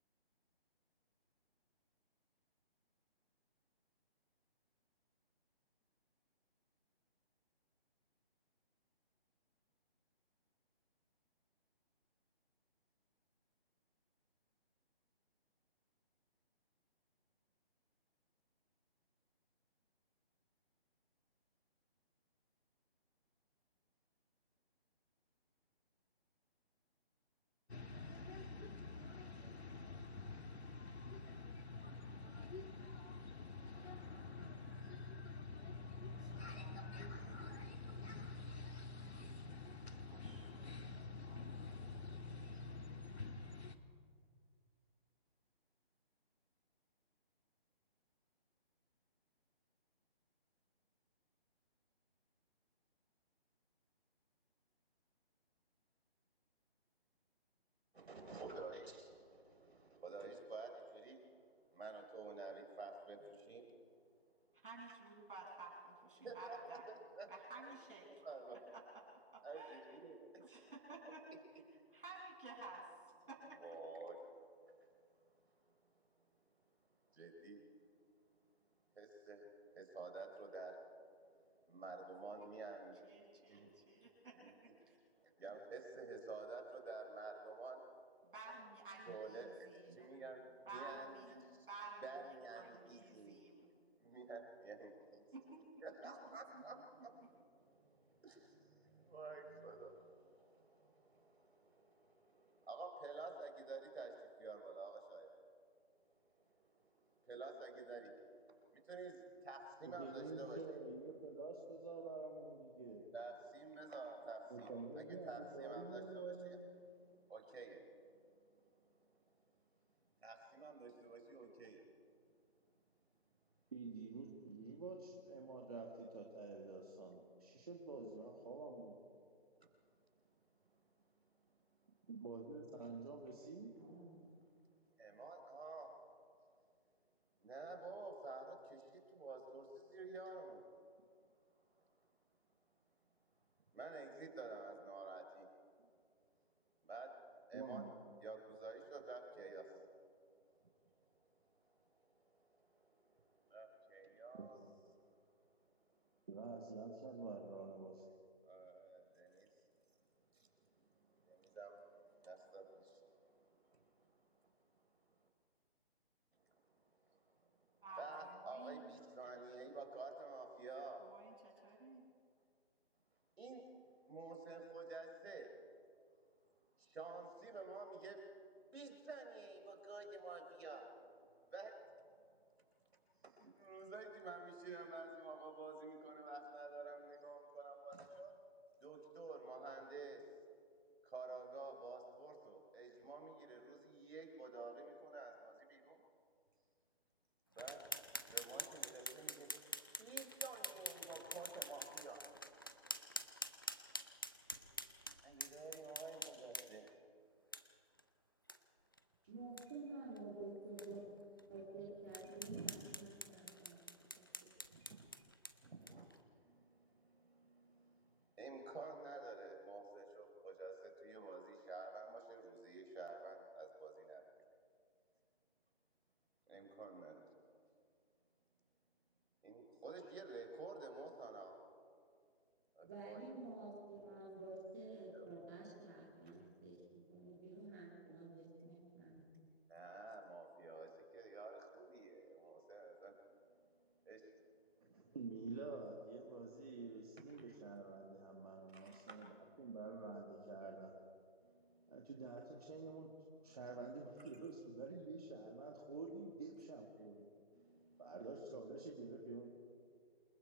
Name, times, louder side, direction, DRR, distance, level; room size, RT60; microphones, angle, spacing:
sound 1, 27.7-43.8, left 3 dB, 90° left, 1.8 m, -48 dB
voice 1, 36.2-37.6 38.0-38.1 40.0-40.4 41.2-41.4 64.6-66.8 67.3-68.0 68.7-69.0 69.3-70.1 70.4-71.2 71.5-71.6 71.9-72.8 73.3-73.6 82.4-82.5 83.0-85.0 88.2-90.1 90.7-91.3 91.7-93.7 95.3-95.7 96.0-97.3 167.8-169.1 171.0-172.1, right 3 dB, 55° right, -2 dB, 8.0 m, -55 dB
voice 2, 57.9-61.2 61.7-63.7 64.9-65.0 66.2-67.3 68.2-68.6 69.4-70.4 73.6-74.2 77.1-77.6 78.9-79.4 79.7-80.7 81.7-82.9 83.5-83.7 84.0-84.1 84.4-84.5 85.2-87.8 89.1-91.7 92.0-93.4 94.0-95.2 95.8-105.3 106.5-106.6 106.9-110.6 113.1-116.6 117.3-117.8 120.2-121.8 135.0-135.9 137.4-140.6 143.7-145.5 146.8-147.1 147.5-147.8 148.2-149.7 152.3-154.6 155.0-155.1 158.5-159.5 160.3-163.9 167.1-167.5 168.0-171.0 173.4-173.6 174.1-175.5 176.8-178.2 178.7-181.1 181.4-181.7 183.2-188.3 188.8-190.2 191.0-196.0 197.6-197.9 198.3-199.5 200.0-202.2 205.2-207.0 211.8-211.9 212.4-212.9 214.7-215.3 215.6-224.3 226.5-227.2 229.4-231.6 232.8-233.2 235.1-235.3 239.7-243.2 244.0-244.3 247.4-247.5 248.7-249.7 251.4-252.1 253.5-253.6 254.2-254.4 257.5-258.2, right 3 dB, 75° right, 4 dB, 4.1 m, -52 dB
voice 3, 109.9-113.1 114.5-116.7 123.7-129.0 132.1-133.7 147.5-147.9 154.4-154.5 156.3-158.1 244.8-250.9 251.9-253.1 253.4-257.3 258.0-259.5, right 3 dB, 35° right, 0 dB, 1.9 m, -49 dB
voice 4, 133.7-134.3 209.3-211.0 211.5-213.8 214.1-214.5 232.8-239.2, right 3 dB, 15° right, -4 dB, 1.9 m, -52 dB
sound 2, 197.6-206.9 207.5-207.6 208.0-208.1 208.5-208.6 208.9-209.0 209.4-209.6 210.2-210.3 210.8-210.9 211.4-211.5 212.1-216.2, right 1 dB, 20° left, 0.5 m, -48 dB
28.0 x 21.5 x 4.8 m, 2.2 s
hypercardioid pair, 175°, 32 cm